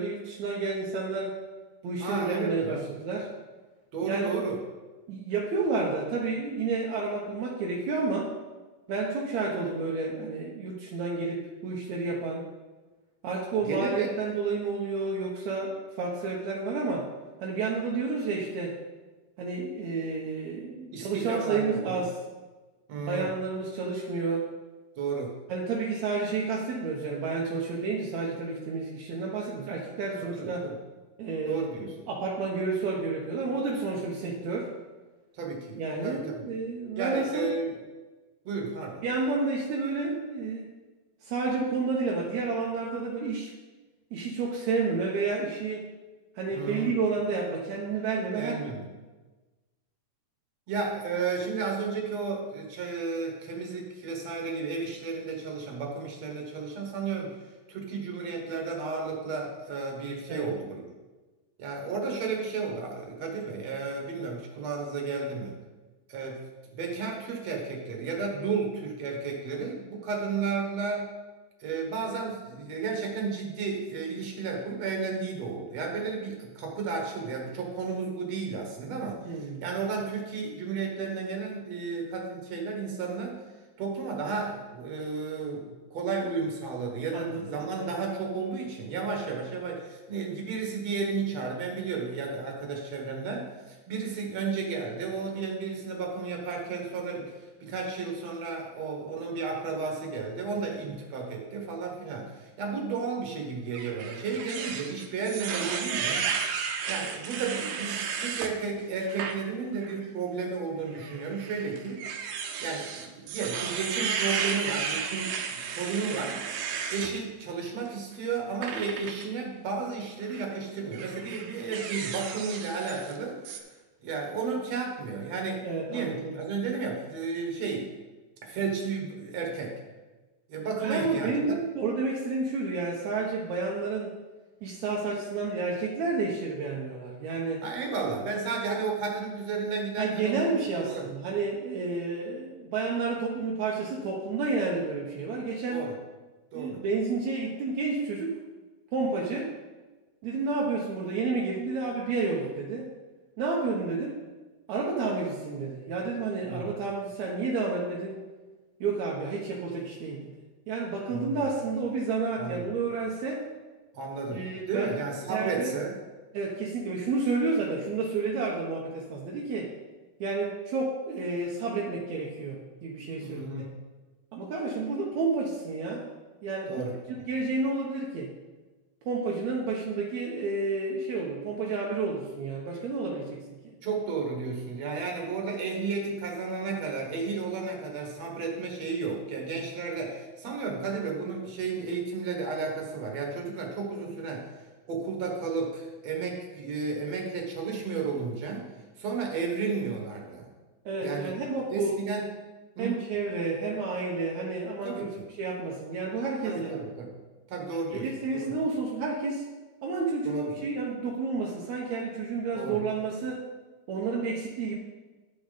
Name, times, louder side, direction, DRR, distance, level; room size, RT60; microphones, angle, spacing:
voice 1, 0.0-1.4 1.8-3.3 4.1-4.4 5.1-8.4 8.9-12.4 13.2-17.1 17.4-18.8 19.4-22.2 23.1-24.5 25.5-30.7 31.2-31.7 32.1-34.7 35.8-37.5 39.0-40.7 41.2-43.5 44.1-45.9 46.4-48.6 60.3-60.5 79.2-79.6 87.1-87.9 125.6-126.4 130.8-134.1 134.6-137.6 140.0-145.8 146.5-148.4 148.9-149.5 150.2-152.9 153.4-154.2 154.7-158.2 158.8-160.3 160.7-163.5 164.3-164.9 165.3-165.7 166.3-169.7 170.2-173.4 174.3-176.1 176.4-176.8 177.2-178.3 179.0-183.4 200.8-202.0 202.8-205.1 205.4-206.8 207.7-209.4 209.8-213.4 213.9-214.7, right 4 dB, 70° right, -3 dB, 1.8 m, -30 dB
voice 2, 2.0-2.8 3.9-4.6 13.6-14.1 20.9-21.9 22.9-23.3 25.0-25.3 30.2-30.8 31.5-31.9 35.3-35.7 36.0-36.4 37.0-37.8 38.5-39.0 46.5-46.9 48.3-48.9 50.7-57.3 57.7-60.8 61.6-65.5 66.1-66.4 66.7-71.1 71.6-83.4 83.8-106.6 106.9-112.1 112.6-116.4 116.9-123.5 124.0-125.6 125.9-127.9 128.4-129.8 130.5-131.6 137.6-140.5 140.8-141.1 145.7-145.9 146.5-146.8 156.4-156.7 161.1-161.5 162.4-162.7 163.9-165.9 173.2-173.7 176.7-176.9 183.8-194.5 194.9-198.7 199.0-200.5 201.0-201.3 201.7-202.2 202.8-203.0 204.8-205.1 206.4-207.1 207.5-208.5 210.2-210.6 212.5-212.8, right 5 dB, 55° right, 0 dB, 2.3 m, -33 dB
sound 1, 103.7-108.5 109.0-109.4 109.8-109.9 111.0-117.1 118.6-119.3 120.2-120.5 120.9-123.2 123.5-123.6, right 7 dB, 90° right, 2.8 m, -33 dB
11.0 x 6.9 x 4.1 m, 1.2 s
omnidirectional pair, 4.4 m